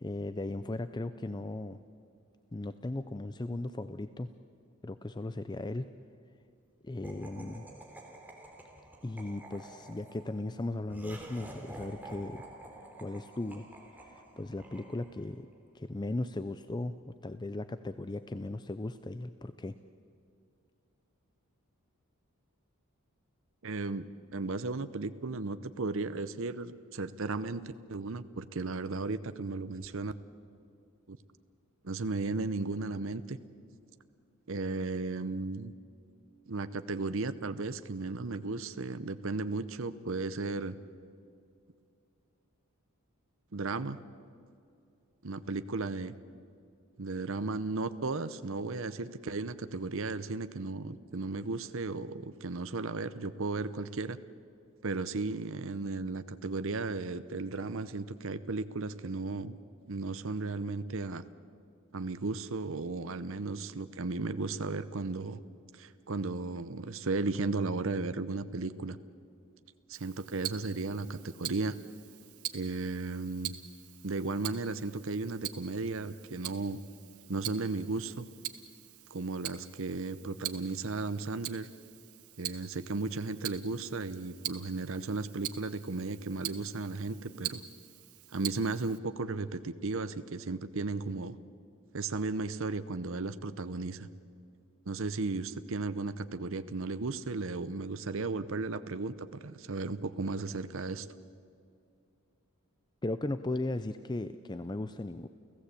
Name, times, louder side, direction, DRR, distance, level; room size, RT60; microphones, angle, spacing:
voice 1, 0.0-1.8 2.5-4.3 4.8-5.9 6.8-7.7 9.0-12.4 13.0-13.7 14.0-15.4 15.7-19.7 103.0-105.3, left 2 dB, 20° left, 11 dB, 0.5 m, -37 dB
Laughter, 7.0-15.4, right 1 dB, 10° right, 3.1 m, -49 dB
voice 2, 23.6-24.0 24.3-30.1 31.1-31.2 31.8-33.4 34.5-35.7 36.5-40.8 43.5-44.0 45.2-46.2 47.0-54.2 54.8-59.6 59.9-61.2 61.9-65.4 65.7-69.0 69.9-71.8 72.5-73.6 74.0-76.8 77.3-78.3 79.1-81.7 82.4-87.6 88.3-91.4 91.9-94.1 94.9-101.1, right 3 dB, 60° right, 12 dB, 0.8 m, -35 dB
Tick-tock, 69.9-89.0, right 13 dB, 85° right, 1.3 m, -44 dB
30.0 x 16.0 x 8.4 m, 2.5 s
head